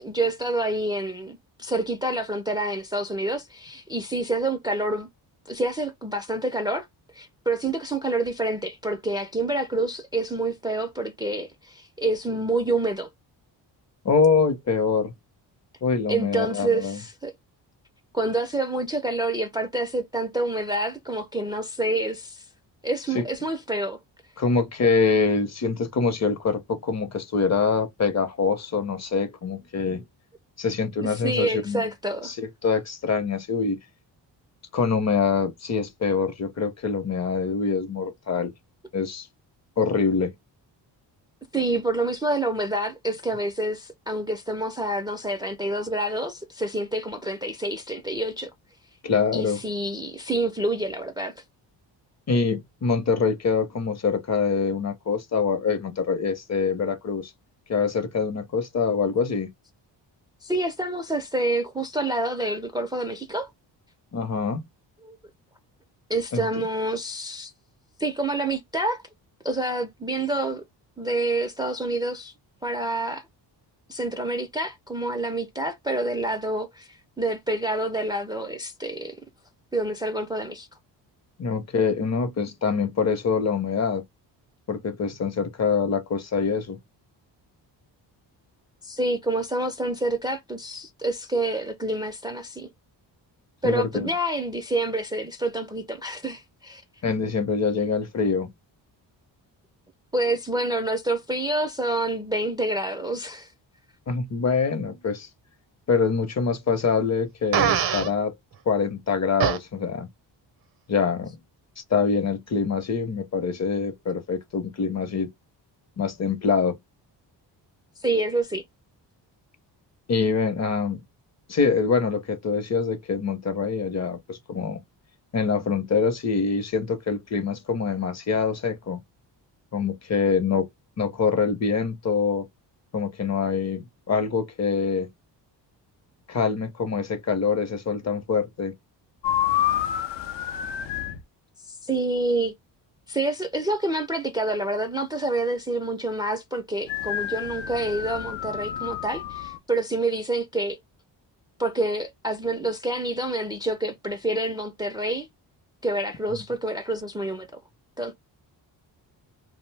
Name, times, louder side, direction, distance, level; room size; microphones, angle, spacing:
voice 1, 0.0-5.1 5.5-6.9 7.1-13.1 16.1-17.3 18.1-22.5 22.8-24.0 31.0-32.3 41.5-48.5 49.3-51.4 60.4-63.5 65.0-65.2 66.1-67.5 68.0-69.0 69.4-70.6 71.0-72.3 72.6-73.3 73.9-79.2 79.7-80.7 88.8-92.7 93.6-96.8 100.1-103.5 118.0-118.6 141.7-142.5 143.1-150.8 151.6-155.3 155.8-157.5 158.0-158.1, right 2 dB, 10° right, 0.4 m, -27 dB
voice 2, 14.0-15.1 15.8-17.0 23.1-23.2 24.4-30.0 30.6-31.9 32.2-33.8 34.7-38.5 38.9-39.3 39.8-40.3 49.0-49.6 52.3-57.3 57.7-59.5 64.1-64.6 66.3-66.5 81.4-84.0 84.7-86.8 93.6-94.1 97.0-98.5 104.1-105.3 105.9-108.3 108.7-110.1 110.9-111.3 111.9-115.3 116.0-116.8 120.1-121.0 121.5-124.8 125.3-129.0 129.7-130.7 131.0-132.5 132.9-135.1 136.3-138.7 156.3-156.4, left 5 dB, 35° left, 0.7 m, -24 dB
Fart, 107.5-108.1 109.4-109.6, right 8 dB, 50° right, 0.7 m, -22 dB
sound 1, 139.2-141.2 146.9-149.6, left 11 dB, 75° left, 0.6 m, -28 dB
2.6 x 2.1 x 3.2 m
cardioid pair, 90°, 44 cm